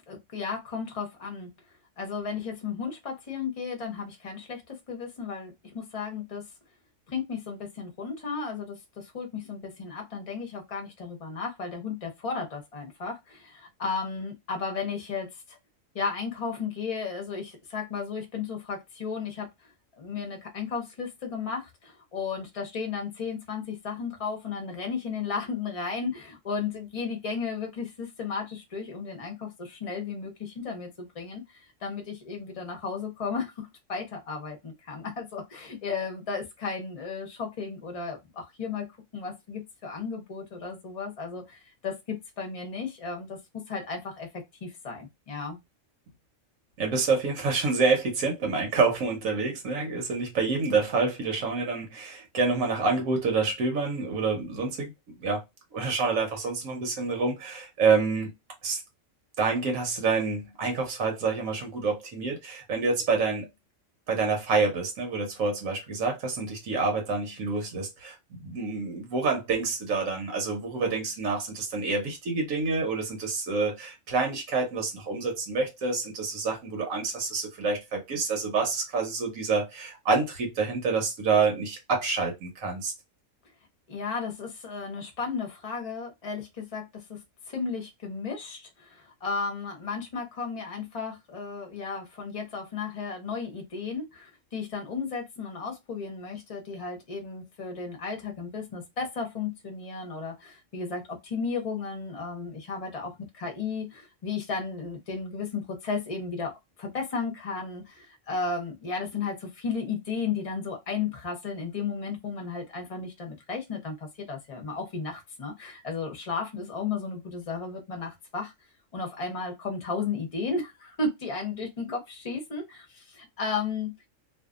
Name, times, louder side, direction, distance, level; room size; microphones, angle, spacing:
voice 1, 0.1-1.5 2.0-6.4 7.1-15.6 15.9-19.5 20.0-31.4 31.8-38.9 39.1-44.3 44.6-45.6 83.9-87.2 87.5-106.5 106.8-118.5 118.9-123.9, left 5 dB, 35° left, 0.6 m, -34 dB
voice 2, 46.8-54.9 55.2-55.4 55.7-58.3 58.6-58.8 59.4-63.5 64.1-82.9, right 4 dB, 85° right, 1.3 m, -27 dB
2.7 x 2.3 x 2.4 m
omnidirectional pair, 1.4 m